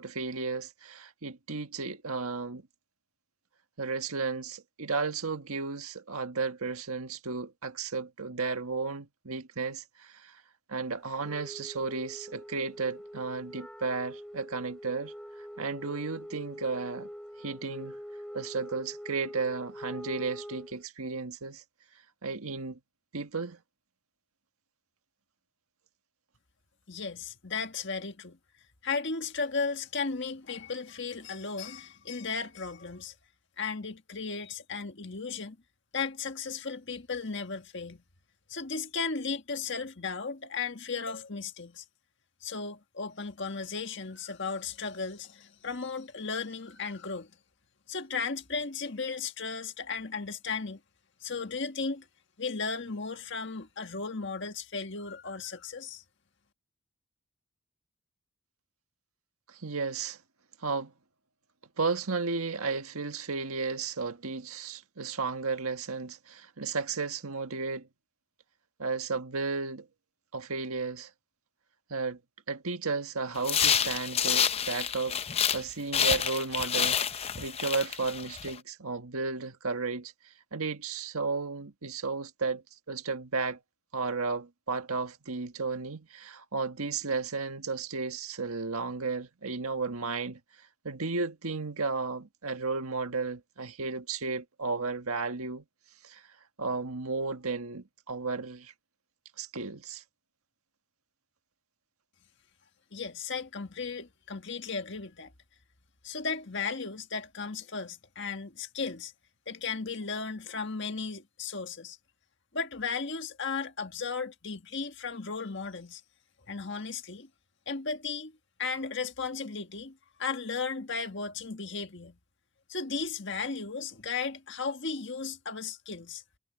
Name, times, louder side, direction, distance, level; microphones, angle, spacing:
voice 1, 0.0-2.7 3.8-10.4 10.7-15.1 15.6-17.1 17.4-18.0 18.3-21.6 22.2-22.8 23.1-23.6 59.5-60.2 60.6-60.9 61.8-67.9 68.8-69.9 70.3-71.1 71.9-72.2 72.5-75.2 75.5-80.1 80.5-82.6 82.9-83.6 83.9-90.4 90.8-95.6 96.0-96.2 96.6-98.7 99.4-100.0, right 4 dB, 85° right, 1.6 m, -33 dB
Wind instrument woodwind instrument, 11.1-20.8, equal, 5° left, 7.3 m, -44 dB
voice 2, 26.9-28.4 28.8-33.1 33.6-35.6 35.9-38.0 38.5-41.8 42.4-47.3 47.9-50.8 51.2-52.1 52.4-56.0 102.9-105.3 106.0-109.1 109.5-112.0 112.5-116.0 116.5-117.3 117.7-118.3 118.6-122.2 122.7-126.2, left 4 dB, 55° left, 1.7 m, -35 dB
sound 1, 73.4-75.6 75.9-78.5, left 8 dB, 30° left, 0.6 m, -28 dB
head